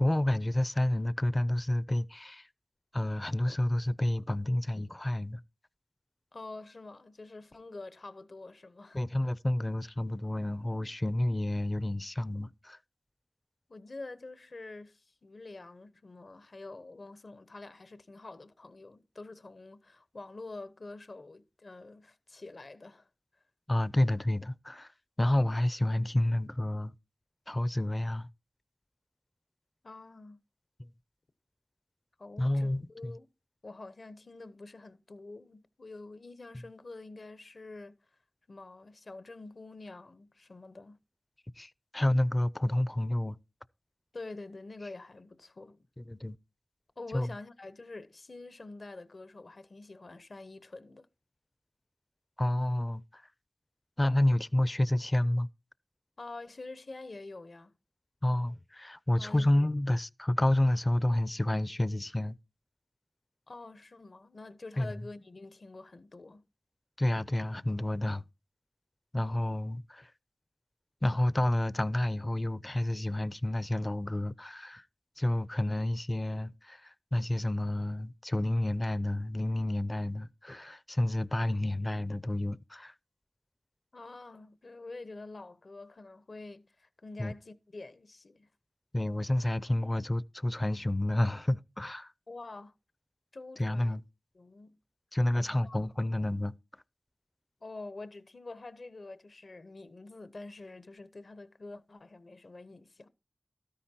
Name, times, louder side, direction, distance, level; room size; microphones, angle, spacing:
voice 1, 0.0-2.4 2.9-5.4 8.9-12.8 23.7-24.9 25.2-26.9 27.5-28.3 32.4-33.1 41.6-43.4 46.0-46.4 47.1-47.3 52.4-53.2 54.0-55.5 58.2-62.3 64.8-64.9 67.0-68.2 69.1-70.1 71.0-74.8 75.2-82.9 87.2-87.3 88.9-92.1 93.6-94.0 95.1-96.5, left 1 dB, 30° left, 0.4 m, -29 dB
voice 2, 6.3-9.0 13.7-23.1 29.8-30.4 32.2-33.3 33.6-37.9 38.5-41.0 44.1-45.9 47.0-51.1 56.2-57.7 59.2-59.7 63.5-66.4 83.9-88.5 92.3-92.7 93.3-94.0 94.3-94.8 95.3-95.8 97.6-103.1, left 3 dB, 75° left, 0.9 m, -47 dB
13.5 x 10.0 x 2.8 m
wide cardioid pair, 65°, 0 cm